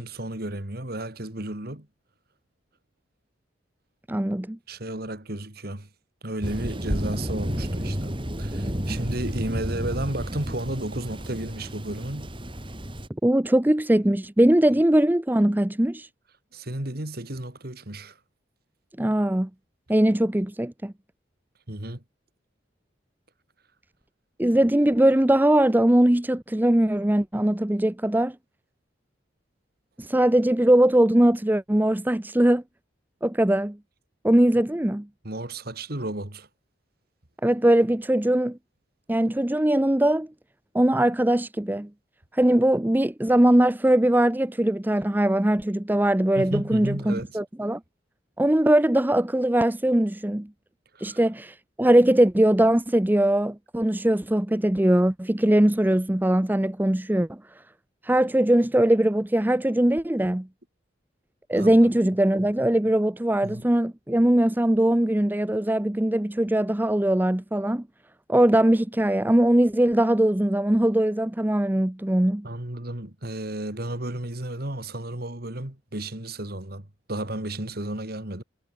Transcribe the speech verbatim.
sonu göremiyor ve herkes blurlu Anladım. şey olarak gözüküyor. Öyle bir cezası olmuştu işte. Şimdi IMDb'den baktım, puanı dokuz nokta birmiş bu bölümün. Oo, çok yüksekmiş. Benim dediğim bölümün puanı kaçmış? Senin dediğin sekiz nokta üçmüş. Aa, e yine çok yüksek de. Hı hı. İzlediğim bir bölüm daha vardı ama onu hiç hatırlamıyorum yani anlatabilecek kadar. Sadece bir robot olduğunu hatırlıyorum. Mor saçlı. O kadar. Onu izledin mi? Mor saçlı robot. Evet, böyle bir çocuğun yani çocuğun yanında ona arkadaş gibi. Hani bu bir zamanlar Furby vardı ya, tüylü bir tane hayvan. Her çocukta vardı, Hı böyle hı hı dokununca hı, evet. konuşuyordu falan. Onun böyle daha akıllı versiyonu düşün. İşte hareket ediyor, dans ediyor, konuşuyor, sohbet ediyor. Fikirlerini soruyorsun falan, seninle konuşuyor. Her çocuğun işte öyle bir robotu, ya her çocuğun değil de e, zengin Anladım. çocukların özellikle öyle bir robotu Hı vardı. hı. Sonra yanılmıyorsam doğum gününde ya da özel bir günde bir çocuğa daha alıyorlardı falan. Oradan bir hikaye. Ama onu izleyeli daha da uzun zaman oldu, o yüzden tamamen unuttum onu. Anladım. Ee, ben o bölümü izlemedim ama sanırım o bölüm beşinci sezondan. Daha ben beşinci sezona gelmedim.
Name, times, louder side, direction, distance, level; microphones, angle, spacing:
voice 1, 0.0-1.9 4.7-5.9 6.2-12.3 16.5-18.2 21.7-22.0 35.2-36.5 46.4-47.4 50.9-51.2 61.5-61.7 63.4-63.7 72.4-78.4, right 1 dB, 50° right, 2.7 m, -33 dB
voice 2, 4.1-4.6 13.2-16.1 19.0-19.5 19.9-20.9 24.4-28.3 30.0-32.6 33.2-33.8 34.2-35.1 37.4-38.6 39.1-40.3 40.7-41.9 42.3-47.8 48.4-50.5 51.0-57.4 58.0-60.5 61.5-67.8 68.3-72.5, right 1 dB, 10° right, 0.5 m, -21 dB
Thunder, 6.4-13.1, equal, 25° right, 4.0 m, -31 dB
head